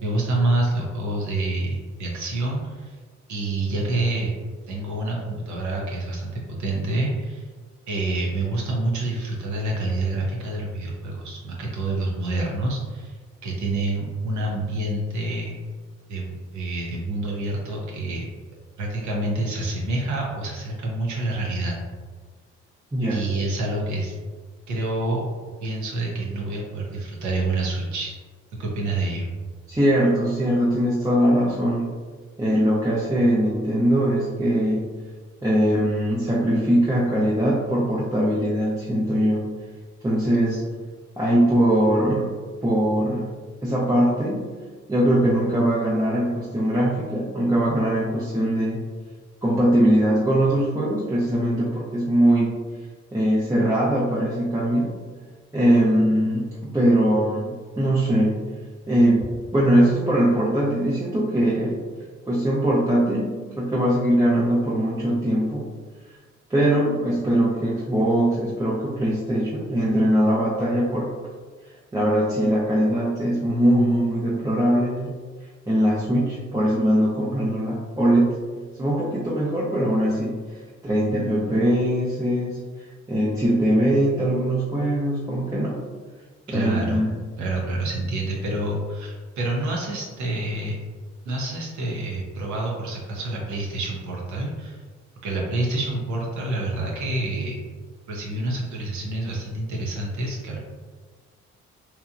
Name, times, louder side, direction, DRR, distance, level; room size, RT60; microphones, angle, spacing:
voice 1, 0.0-3.0 3.3-4.3 4.7-7.4 7.9-13.2 13.4-15.6 16.1-18.3 18.8-21.8 23.1-24.2 24.7-25.2 25.6-28.1 28.6-29.3 86.5-87.1 87.4-90.8 91.3-94.8 95.2-97.6 98.1-100.6, right 2 dB, 70° right, -2 dB, 0.7 m, -27 dB
voice 2, 22.9-23.2 29.7-31.9 32.4-34.9 35.4-39.4 40.0-40.6 41.2-43.3 43.6-44.5 44.9-48.8 49.4-52.5 53.1-54.9 55.5-58.3 58.9-61.8 62.3-65.6 66.5-71.1 71.9-75.1 75.7-78.4 78.8-85.8 86.5-87.2, right 1 dB, 10° right, -7 dB, 0.6 m, -21 dB
2.9 x 2.1 x 2.4 m, 1.4 s
supercardioid pair, 50°, 30 cm